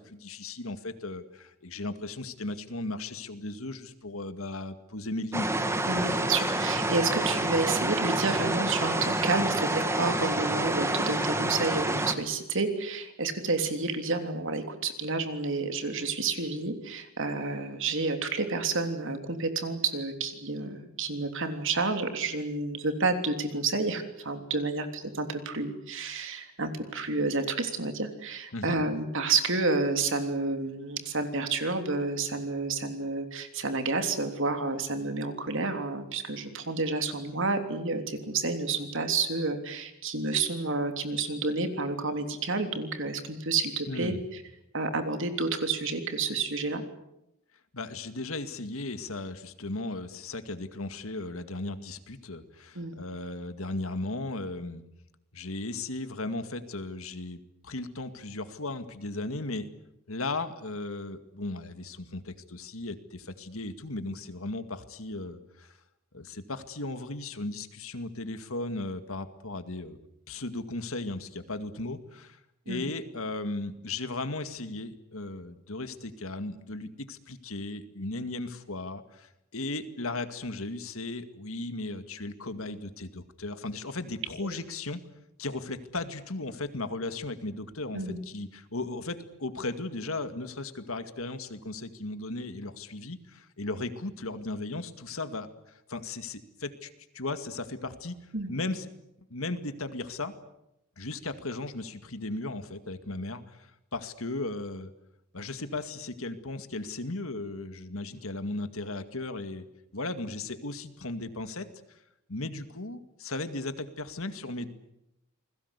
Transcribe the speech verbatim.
plus difficile en fait euh, et que j'ai l'impression systématiquement de marcher sur des œufs juste pour euh, bah, poser mes limites. Bien sûr. Et est-ce que tu vas essayer de lui dire vraiment sur un ton calme, c'est-à-dire pas au moment où elle te donne des conseils ou de te solliciter, est-ce que tu as essayé de lui dire, bon voilà, écoute, là j'en ai, je, je suis suivie, euh, j'ai euh, toutes les personnes euh, compétentes euh, qui, euh, qui me prennent en charge, je ne veux pas de tes conseils, enfin de manière peut-être un peu plus un peu plus altruiste, on va dire, Mhm. euh, parce que euh, ça me, ça me perturbe, euh, ça me, ça me, ça m'agace, voire euh, ça me met en colère, euh, puisque je prends déjà soin de moi et euh, tes conseils ne sont pas ceux euh, qui me sont, euh, qui me sont donnés par le corps médical. Donc, euh, est-ce qu'on peut, s'il te plaît, Hmm. euh, aborder d'autres sujets que ce sujet-là? Bah, j'ai déjà essayé et ça, justement, euh, c'est ça qui a déclenché euh, la dernière dispute Mm. euh, dernièrement. Euh, j'ai essayé vraiment, en fait, euh, j'ai pris le temps plusieurs fois hein, depuis des années, mais là, euh, bon, elle avait son contexte aussi, elle était fatiguée et tout, mais donc c'est vraiment parti, euh, euh, c'est parti en vrille sur une discussion au téléphone euh, par rapport à des euh, pseudo-conseils, hein, parce qu'il n'y a pas d'autre mot. Mm. Et euh, j'ai vraiment essayé euh, de rester calme, de lui expliquer une énième fois. Et la réaction que j'ai eue, c'est oui, mais euh, tu es le cobaye de tes docteurs. Enfin, des- en fait, des projections qui reflètent pas du tout en fait ma relation avec mes docteurs en fait Mm. qui au- en fait auprès d'eux déjà ne serait-ce que par expérience les conseils qu'ils m'ont donnés et leur suivi et leur écoute leur bienveillance tout ça va enfin c'est c'est en fait tu, tu- tu vois ça, ça fait partie Mm. même même d'établir ça. Jusqu'à présent, je me suis pris des murs en fait avec ma mère parce que euh, bah, je ne sais pas si c'est qu'elle pense qu'elle sait mieux. euh, J'imagine qu'elle a mon intérêt à cœur et voilà. Donc j'essaie aussi de prendre des pincettes, mais du coup, ça va être des attaques personnelles sur mes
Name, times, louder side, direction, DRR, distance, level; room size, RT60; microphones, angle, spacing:
voice 1, 0.0-5.5 28.5-28.8 43.9-44.2 47.7-54.8 55.3-59.7 60.1-65.8 66.1-70.0 70.3-72.4 72.7-85.0 85.4-98.2 98.5-98.9 99.3-100.3 101.0-104.9 105.3-109.6 109.9-112.0 112.3-114.7, left 2 dB, 65° left, 10 dB, 2.2 m, -36 dB
sound 1, 5.3-12.1, right 1 dB, 10° right, 1.9 m, -28 dB
voice 2, 5.8-44.4 44.7-46.8 52.7-53.0 72.7-72.9 84.4-84.5 87.9-88.2 98.3-98.5, right 3 dB, 60° right, 7 dB, 3.3 m, -30 dB
29.0 x 21.0 x 8.3 m, 0.85 s
head